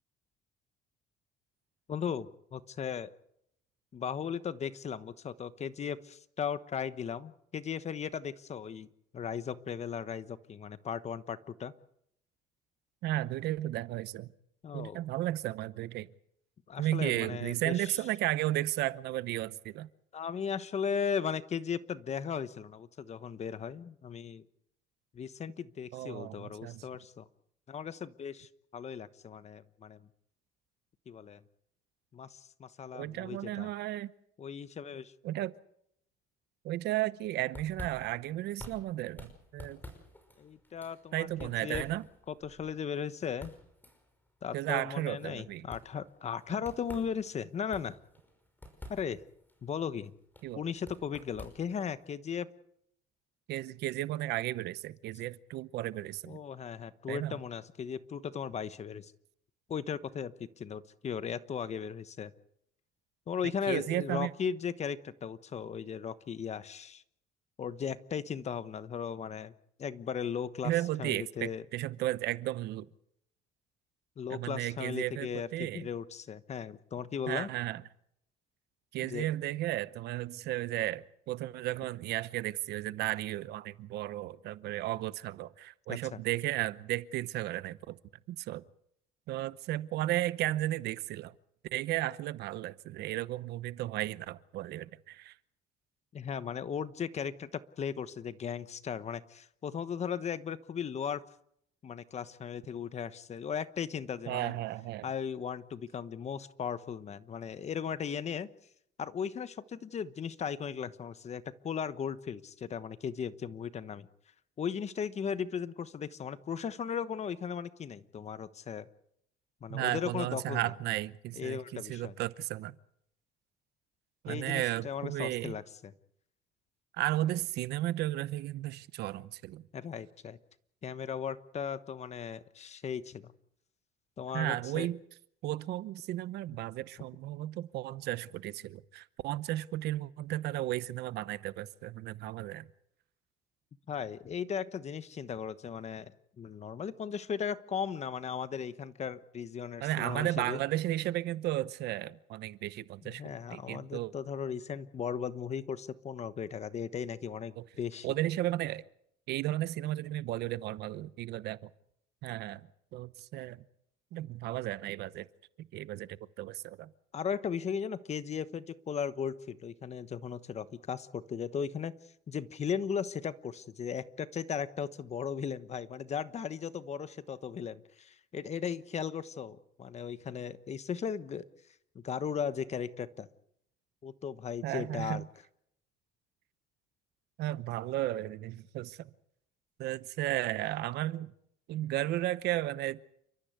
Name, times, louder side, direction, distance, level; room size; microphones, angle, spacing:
voice 1, 1.9-3.1 3.9-8.9 9.1-11.7 14.6-15.0 16.7-17.9 20.1-24.4 25.1-27.2 27.7-30.1 31.1-31.4 32.1-33.7 34.4-35.1 40.4-41.8 42.3-43.5 44.4-48.0 48.9-49.2 49.6-50.1 50.5-52.5 56.2-59.1 59.7-62.3 63.3-67.0 67.6-69.5 69.8-70.7 71.0-71.6 74.2-77.5 79.0-79.3 85.9-86.2 96.1-101.2 101.8-104.6 105.0-108.5 109.0-114.1 114.6-118.9 119.6-120.7 121.4-122.1 124.3-125.9 129.7-130.4 130.8-133.3 134.2-134.9 143.9-146.1 146.4-150.6 153.0-158.1 167.1-171.9 172.3-181.4 181.9-183.3 184.0-185.2, left 7 dB, 40° left, 1.1 m, -37 dB
voice 2, 13.0-14.3 14.7-16.1 16.8-19.9 25.9-26.8 32.9-34.1 35.2-35.5 36.6-39.8 41.1-42.1 44.5-45.6 50.4-50.7 53.5-56.4 57.1-57.4 63.7-64.3 70.6-72.9 74.3-75.9 77.3-77.8 78.9-88.0 88.3-88.6 89.3-91.3 91.7-95.3 104.3-105.1 119.7-122.8 124.2-125.6 127.0-129.6 134.3-135.0 135.4-142.7 149.8-153.2 153.5-154.1 157.6-157.7 158.0-158.8 159.3-161.7 162.2-162.6 162.9-163.6 164.1-165.3 165.7-166.1 166.4-166.9 184.6-185.3 187.4-189.1 189.8-191.3 191.7-193.0, right 15 dB, 75° right, 0.9 m, -34 dB
sound 1, 37.2-52.1, left 1 dB, 10° left, 5.6 m, -51 dB
29.5 x 14.0 x 8.1 m
cardioid pair, 110°, 17 cm